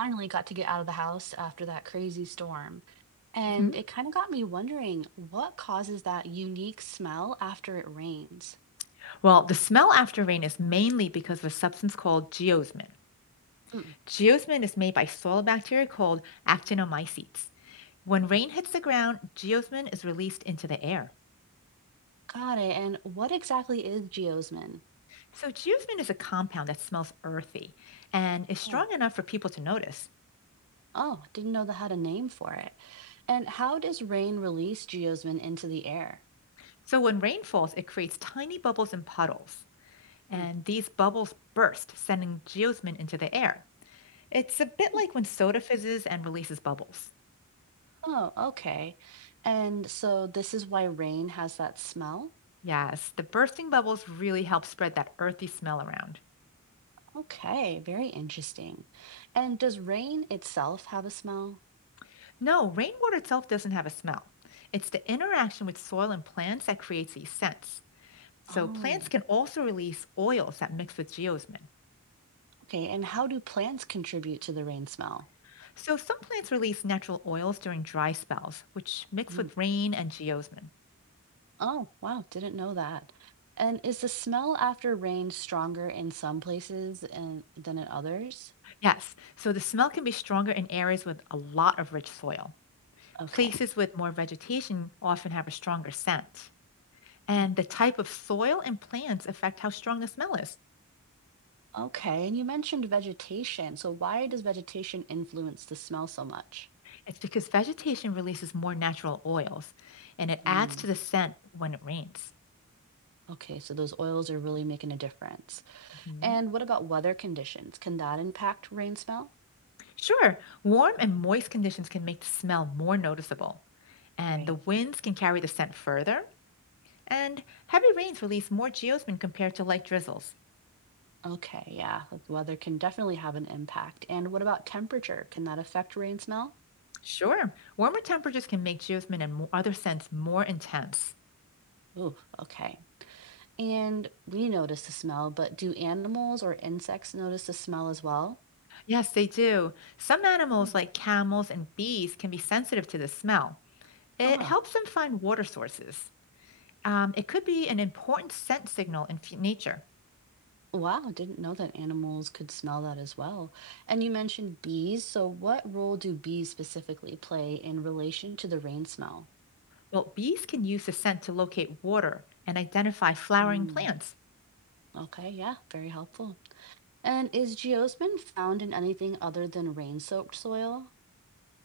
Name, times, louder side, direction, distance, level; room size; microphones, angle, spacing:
voice 1, 0.0-2.8 3.3-8.6 13.7-13.9 22.3-24.8 28.6-28.8 30.9-36.2 40.3-40.5 48.0-52.3 57.1-61.6 68.5-69.0 72.7-75.3 79.3-79.5 81.6-83.3 83.6-88.5 93.1-93.5 97.4-97.5 101.7-106.7 110.4-110.9 113.3-119.3 124.3-124.5 131.2-136.5 141.9-142.8 143.1-148.4 150.6-150.7 154.2-154.5 160.7-169.3 173.4-173.9 174.9-176.7 177.0-180.9, right 6 dB, 80° right, 0.5 m, -33 dB
voice 2, 9.0-12.9 14.1-17.4 17.7-21.1 25.1-30.0 36.6-39.5 40.3-43.6 44.3-47.0 52.6-56.2 62.2-64.2 64.7-67.8 68.5-71.6 75.8-80.5 88.8-92.5 93.3-96.5 97.3-100.5 106.9-112.2 116.1-116.4 120.0-123.5 124.2-126.3 127.1-130.3 137.0-137.5 137.8-141.1 148.9-153.5 154.2-156.0 156.8-159.8 169.9-172.2 172.5-174.1, left 6 dB, 70° left, 0.6 m, -28 dB
21.0 x 7.4 x 2.5 m
head